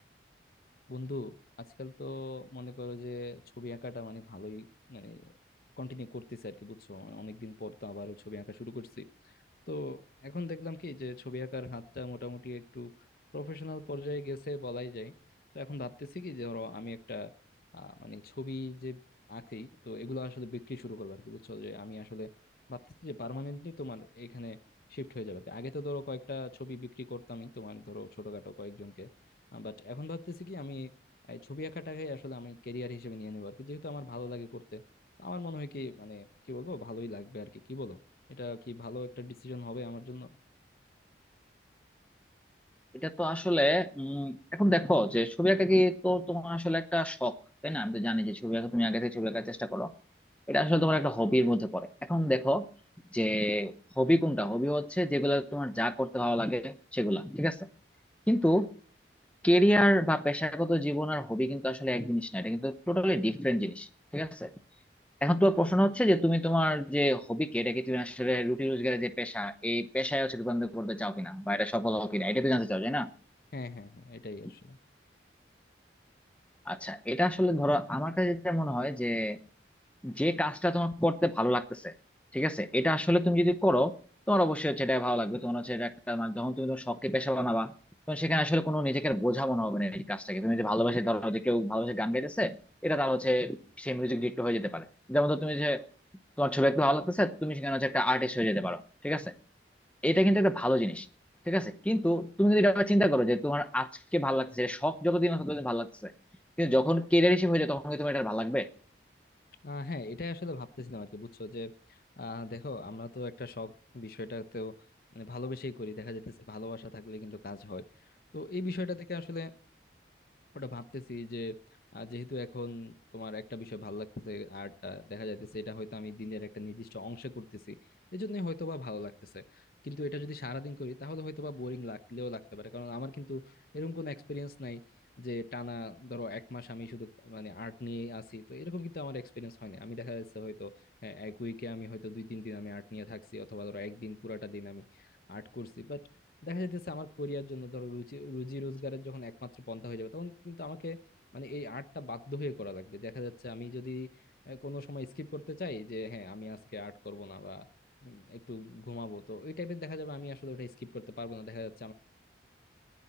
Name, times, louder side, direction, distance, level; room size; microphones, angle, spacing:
voice 1, 0.9-5.3 5.8-9.1 9.7-12.9 13.3-15.1 15.5-17.3 17.7-19.0 19.3-22.3 22.7-24.6 24.9-29.1 29.5-30.9 31.3-34.8 35.2-38.0 38.3-40.4 73.5-74.8 109.6-114.8 115.1-119.5 120.5-121.6 121.9-127.8 128.1-134.8 135.2-140.7 141.0-146.0 146.4-151.0 151.3-154.1 154.5-157.7 158.0-161.9, left 2 dB, 55° left, 0.8 m, -40 dB
voice 2, 42.9-47.4 47.6-49.9 50.5-52.7 53.1-57.6 58.3-58.7 59.4-64.5 65.2-73.1 76.7-79.4 80.0-81.9 82.3-83.9 84.3-87.7 88.1-92.6 92.8-95.8 96.4-99.3 100.0-101.1 101.5-106.1 106.6-108.7, equal, 5° left, 0.8 m, -28 dB
19.5 x 10.5 x 4.3 m
head